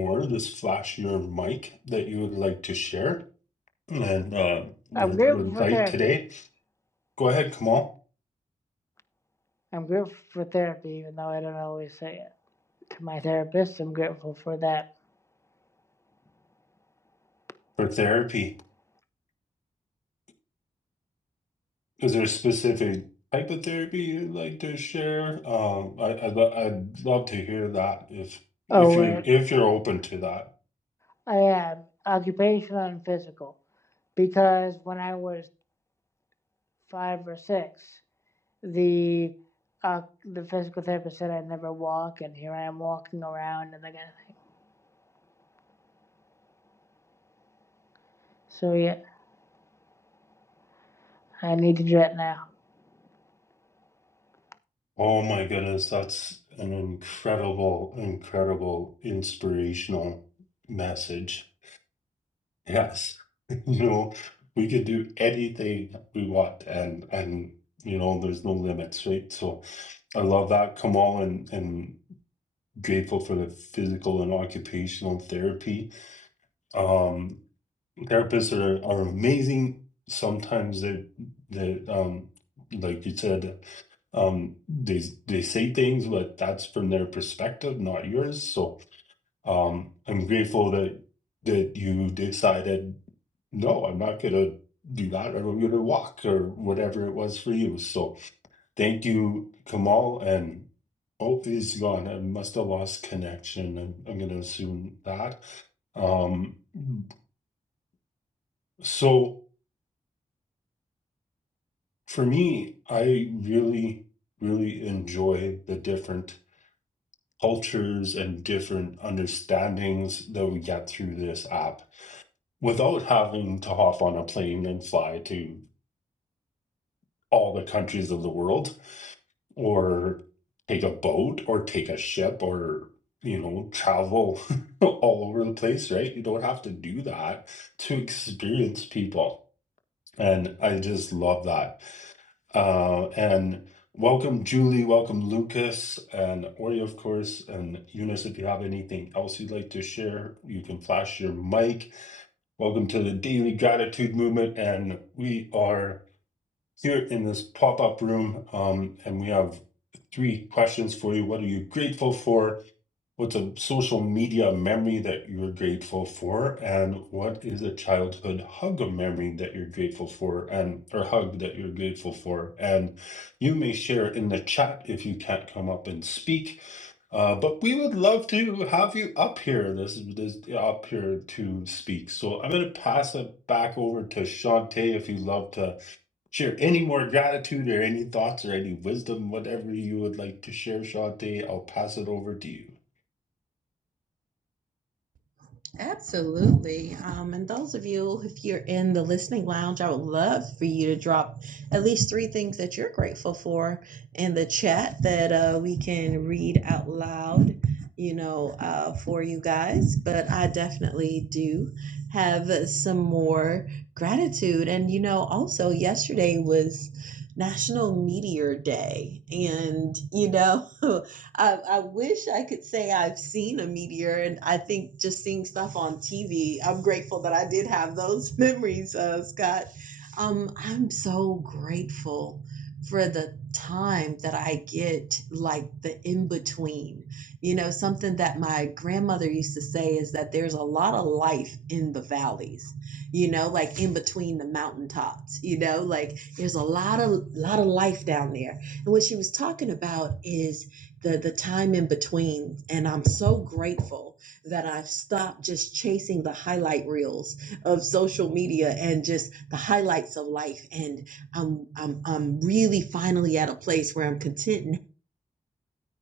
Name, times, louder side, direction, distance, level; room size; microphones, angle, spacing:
voice 1, 0.0-3.2 3.9-6.5 7.2-7.9 17.8-18.5 22.0-23.0 23.3-28.4 28.7-30.4 55.0-60.2 60.7-61.8 62.7-63.2 63.5-67.5 67.8-71.9 72.8-76.3 76.7-77.3 78.0-79.7 80.1-82.2 82.7-83.8 84.1-88.7 89.4-91.0 91.4-92.9 93.5-94.5 94.8-98.3 98.8-99.4 99.7-100.6 101.2-105.6 105.9-107.0 108.8-109.3 112.1-113.9 114.4-116.4 117.4-122.2 122.6-125.6 127.3-129.1 129.6-130.1 130.7-132.9 133.2-139.3 140.2-142.1 142.5-143.6 144.0-152.3 152.6-156.0 156.8-159.6 160.1-162.6 163.2-186.0 186.3-192.7, left 4 dB, 60° left, 1.5 m, -27 dB
voice 2, 5.0-6.1 9.7-12.3 12.9-14.8 28.7-29.2 31.3-33.5 34.2-35.5 36.9-38.0 38.6-39.3 39.8-44.1 48.5-49.0 51.3-52.5, left 1 dB, 20° left, 1.0 m, -26 dB
voice 3, 195.7-264.8, right 7 dB, 75° right, 0.5 m, -27 dB
14.0 x 9.2 x 2.8 m
cardioid pair, 50°, 14 cm